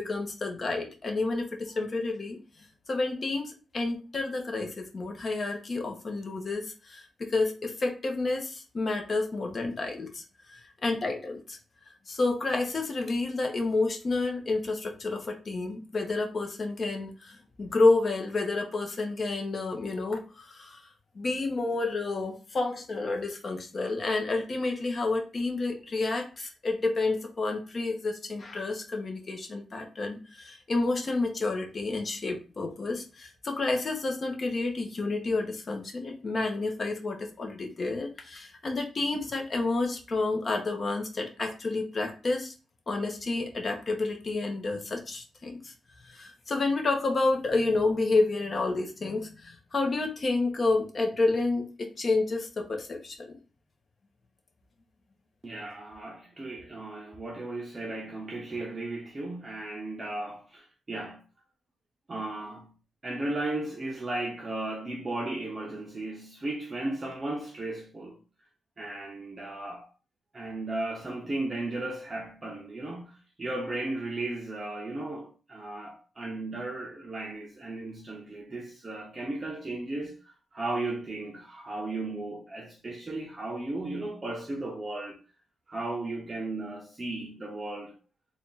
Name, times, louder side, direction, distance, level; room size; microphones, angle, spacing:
voice 1, 0.0-2.4 2.9-11.6 12.1-20.8 21.1-42.5 42.9-45.7 46.0-53.2, left 3 dB, 35° left, 0.8 m, -30 dB
voice 2, 55.4-61.2 62.1-62.7 63.0-68.2 68.8-69.9 70.3-85.2 85.7-87.9, right 2 dB, 25° right, 0.7 m, -35 dB
3.4 x 2.3 x 4.0 m
cardioid pair, 130°, 0 cm